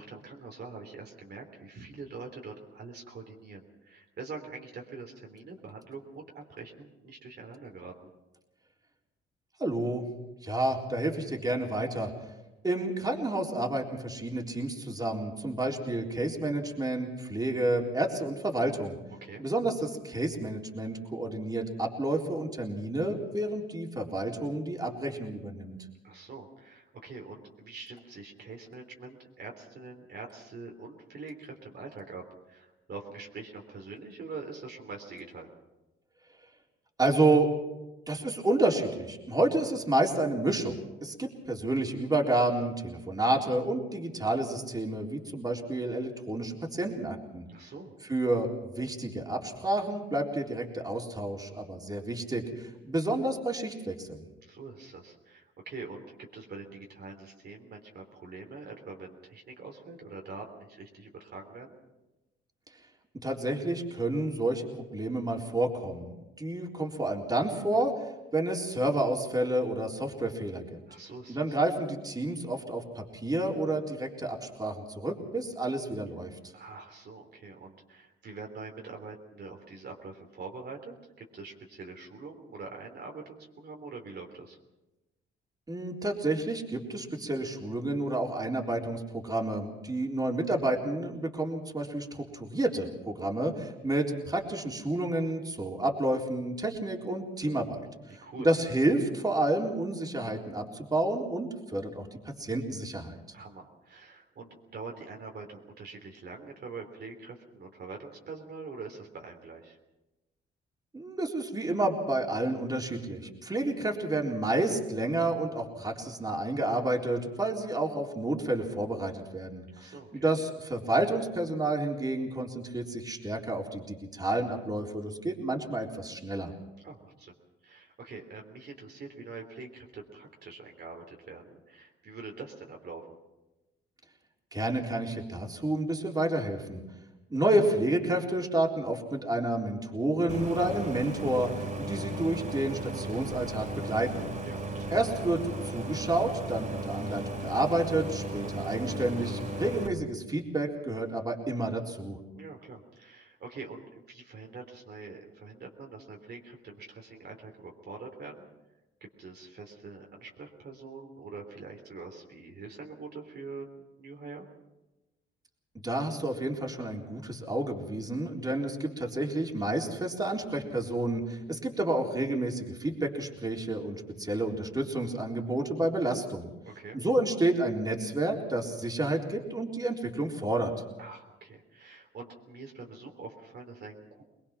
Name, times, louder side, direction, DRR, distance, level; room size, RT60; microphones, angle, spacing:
voice 1, 0.0-8.1 19.2-19.4 26.0-35.5 47.5-47.9 54.4-61.8 70.9-71.6 76.5-84.6 98.2-98.5 103.3-109.8 119.7-120.3 126.8-127.3 127.6-133.2 144.4-144.9 152.3-158.5 159.0-164.5 176.6-177.0 181.0-184.2, right 4 dB, 55° right, 2 dB, 3.3 m, -44 dB
voice 2, 9.6-10.0 10.4-12.1 12.6-19.0 19.4-25.8 37.0-37.5 38.1-47.5 48.1-54.2 63.2-67.9 68.3-70.8 71.3-76.3 85.7-97.9 98.4-100.6 100.9-102.1 102.4-103.2 110.9-126.5 134.5-136.8 137.3-144.3 144.9-152.2 165.8-176.5 176.9-180.7, right 1 dB, 20° right, 0 dB, 3.9 m, -30 dB
Idling, 140.3-149.9, right 1 dB, 40° right, 3.8 m, -36 dB
23.5 x 21.0 x 6.0 m, 1.0 s
cardioid pair, 90°, 20 cm